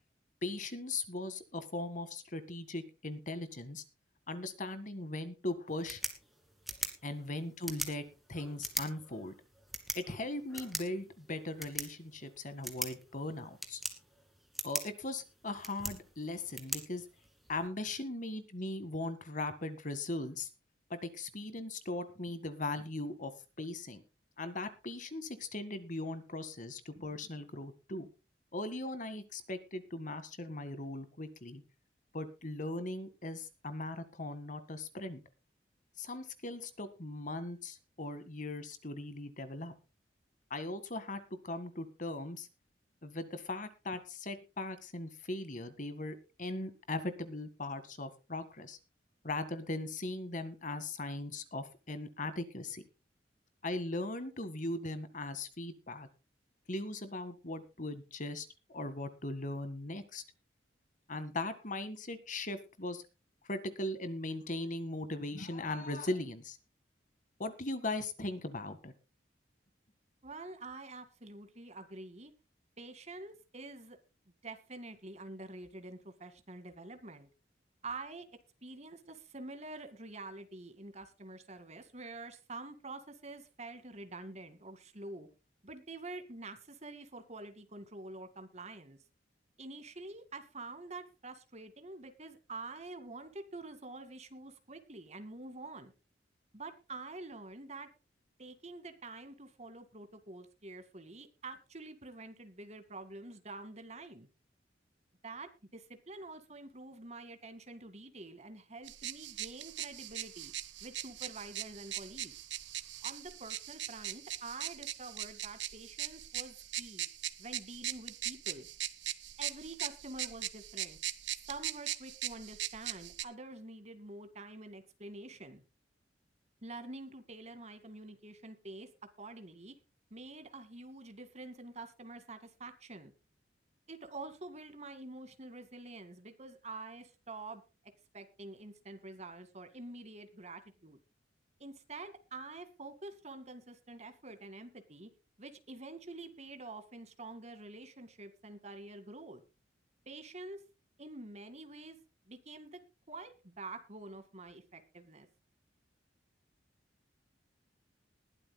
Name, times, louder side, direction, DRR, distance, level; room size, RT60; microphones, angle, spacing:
voice 1, 0.4-3.8 4.3-6.0 7.0-9.3 9.9-13.8 14.6-17.1 17.5-20.5 20.9-23.3 23.6-24.0 24.4-28.1 28.5-31.6 32.1-35.2 36.0-39.7 40.5-42.5 43.0-48.8 49.2-52.8 53.6-56.1 56.7-60.2 61.1-63.0 63.4-66.6 67.4-68.9, left 2 dB, 45° left, 11 dB, 1.8 m, -39 dB
pen click, 5.7-17.7, right 1 dB, ahead, 2.3 m, -43 dB
voice 2, 70.2-72.3 72.8-74.0 74.4-77.3 77.8-78.3 78.6-85.3 85.6-89.0 89.6-95.9 96.5-97.9 98.4-104.3 105.2-110.5 110.8-112.3 113.0-117.0 117.4-118.7 119.4-121.0 121.5-125.6 126.6-129.7 130.1-133.1 133.9-137.6 138.1-141.0 141.6-145.1 145.4-149.4 150.1-150.6 151.0-152.0 152.3-152.8 153.1-155.3, right 2 dB, 40° right, 9 dB, 2.1 m, -47 dB
sound 1, 108.9-123.2, right 13 dB, 80° right, 1.0 m, -40 dB
20.5 x 12.0 x 2.3 m, 0.31 s
head